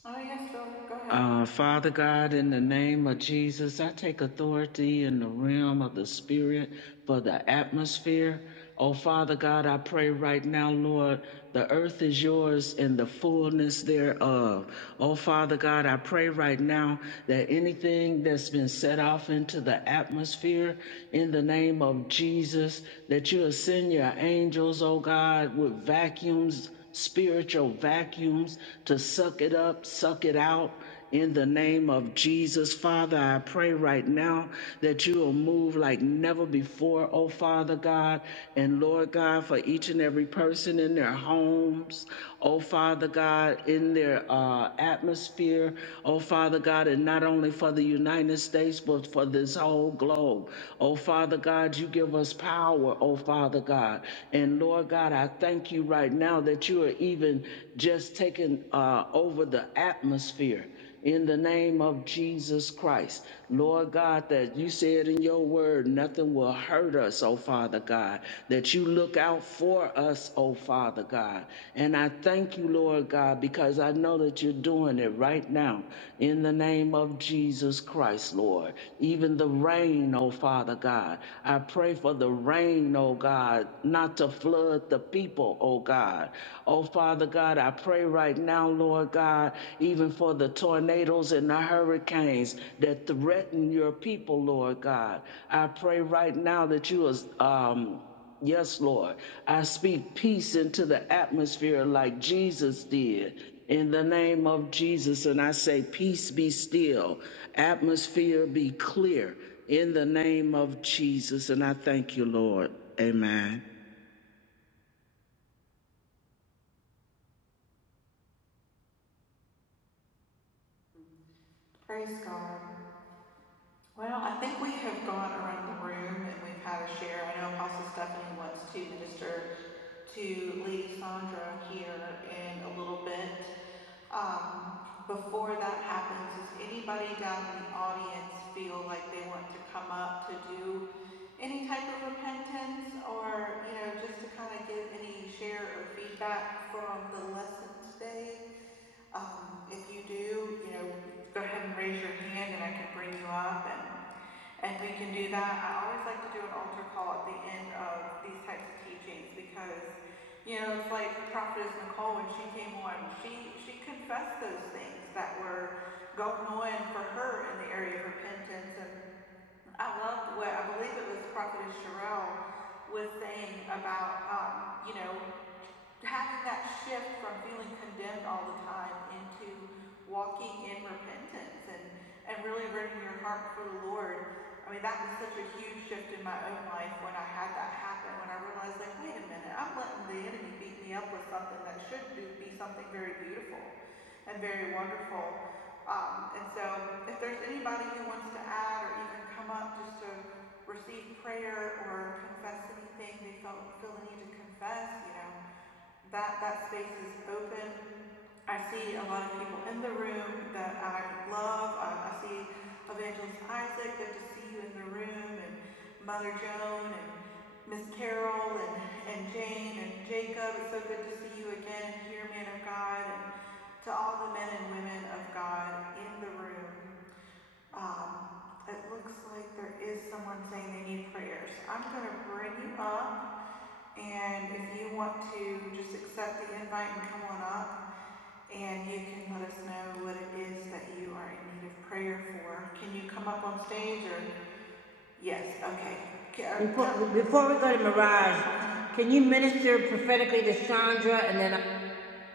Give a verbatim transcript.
Oh, yes, Phil. Go ahead. Uh, Father God, in the name of Jesus, I take authority in the realm of the Spirit for the atmosphere. Oh, Father God, I pray right now, Lord, the earth is yours and the fullness thereof. Oh, Father God, I pray right now that anything that's been set off into the atmosphere, in the name of Jesus, that you will send your angels, oh God, with vacuums, spiritual vacuums, to suck it up, suck it out. In the name of Jesus, Father, I pray right now that you will move like never before, oh Father God. And Lord God, for each and every person in their homes, oh Father God, in their uh, atmosphere, oh Father God, and not only for the United States, but for this whole globe. Oh Father God, you give us power, oh Father God. And Lord God, I thank you right now that you are even just taking uh, over the atmosphere in the name of Jesus Christ. Lord God, that you said in your word, nothing will hurt us, oh Father God, that you look out for us, oh Father God. And I thank you, Lord God, because I know that you're doing it right now in the name of Jesus Christ, Lord. Even the rain, oh Father God. I pray for the rain, oh God, not to flood the people, oh God. Oh Father God, I pray right now, Lord God, even for the tornadoes and the hurricanes that threaten your people, Lord God. I pray right now that you is um yes, Lord. I speak peace into the atmosphere like Jesus did. In the name of Jesus, and I say, peace be still, atmosphere be clear, in the name of Jesus. And I thank you, Lord. Amen. Praise God. Well, I think we have gone around the room and we've had a share. I know Apostle Stephanie wants to minister to Lady Sandra here in a little bit. Um, before that happens, does anybody down in the audience feel like they want to come up to do any type of repentance, or, you know, just to kind of give any share or feedback from the lesson today? Um, if you do, you know, go ahead and raise your hand and I can bring you up and and we can do that. I always like to do an altar call at the end of these types of teachings because, you know, it's like Prophetess Nicole when she came on, she she confessed those things that were going on for her in the area of repentance. And I loved what I believe it was Prophetess Sherelle was saying about, um, you know, having that shift from feeling condemned all the time into walking in repentance and, and really running your heart for the Lord. I mean, that was such a huge shift in my own life when I had that happen, when I realized, like, wait a minute, I'm letting the enemy beat me up with something that should do, be something very beautiful and very wonderful. Um, and so if there's anybody who wants to add or even come up just to receive prayer or confess anything they felt feel the need to confess, you know, that that space is open. I see a lot of people in the room that I love. Um, I see Evangelist Isaac, good to see you in the room, and Mother Joan, and Miss Carol, and, and Jane, and Jacob. It's so good to see you again and hear, man of God, and to all the men and women of God in the room. Um, it looks like there is someone saying they need prayers. I'm going to bring you up. And if you want to just accept the invite and come on up, and you can let us know what it is that you are in need of prayer for. Can you come up on stage or? Yes, okay. Before, before we go to Mirage, can you minister prophetically to Chandra and then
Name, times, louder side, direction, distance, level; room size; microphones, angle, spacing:
voice 1, 0.0-1.2 120.9-121.1 121.9-122.7 123.9-129.7 130.1-134.8 135.0-146.5 146.7-169.0 169.6-175.2 176.0-200.4 200.7-205.7 206.0-207.8 208.5-217.4 217.7-228.3 228.7-244.8 245.2-246.1 246.3-247.1 248.5-248.7, left 1 dB, 10° left, 3.5 m, -40 dB
voice 2, 1.1-26.7 26.9-98.0 98.4-113.6, left 7 dB, 60° left, 0.4 m, -27 dB
voice 3, 246.6-248.4 249.0-251.6, right 1 dB, 10° right, 1.4 m, -26 dB
26.5 x 18.5 x 5.5 m
head